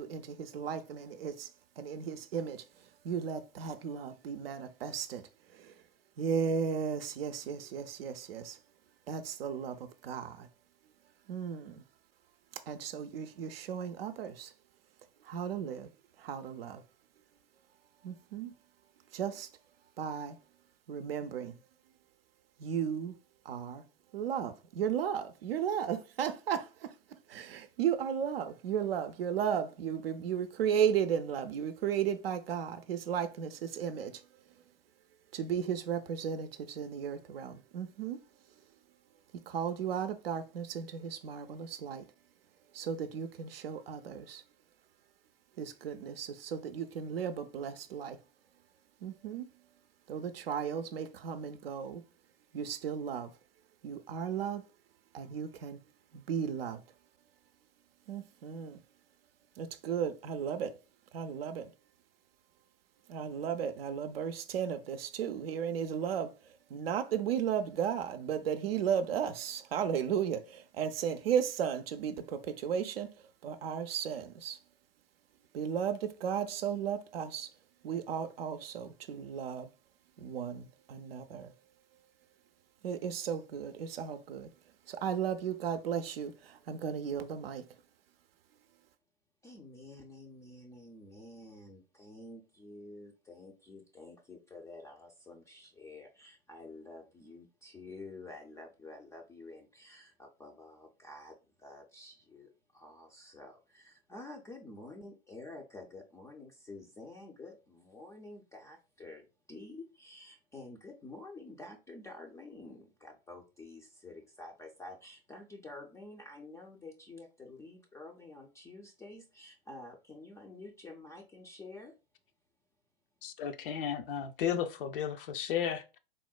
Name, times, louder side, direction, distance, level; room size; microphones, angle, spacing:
voice 1, 0.0-1.5 1.8-2.6 3.0-5.2 5.5-5.7 6.2-8.6 9.1-10.5 11.3-11.8 12.7-14.5 15.2-15.9 16.2-16.8 18.0-18.5 19.1-19.5 20.0-20.4 20.9-21.6 22.6-23.1 23.5-23.8 24.1-26.9 27.3-34.2 35.3-38.2 39.5-42.1 42.7-44.4 45.6-48.2 49.0-49.5 50.1-52.0 52.5-53.3 53.8-54.6 55.1-55.8 56.1-56.8 58.1-58.8 59.6-60.8 61.1-61.7 63.1-73.1 73.4-74.6 75.5-77.5 77.8-79.7 80.2-81.5 82.8-84.5 84.9-87.6, right 8 dB, 80° right, 0.4 m, -35 dB
voice 2, 89.4-121.9, left 2 dB, 10° left, 0.3 m, -50 dB
voice 3, 123.2-126.0, left 8 dB, 65° left, 0.6 m, -34 dB
3.6 x 2.1 x 2.2 m
hypercardioid pair, 105°, 29 cm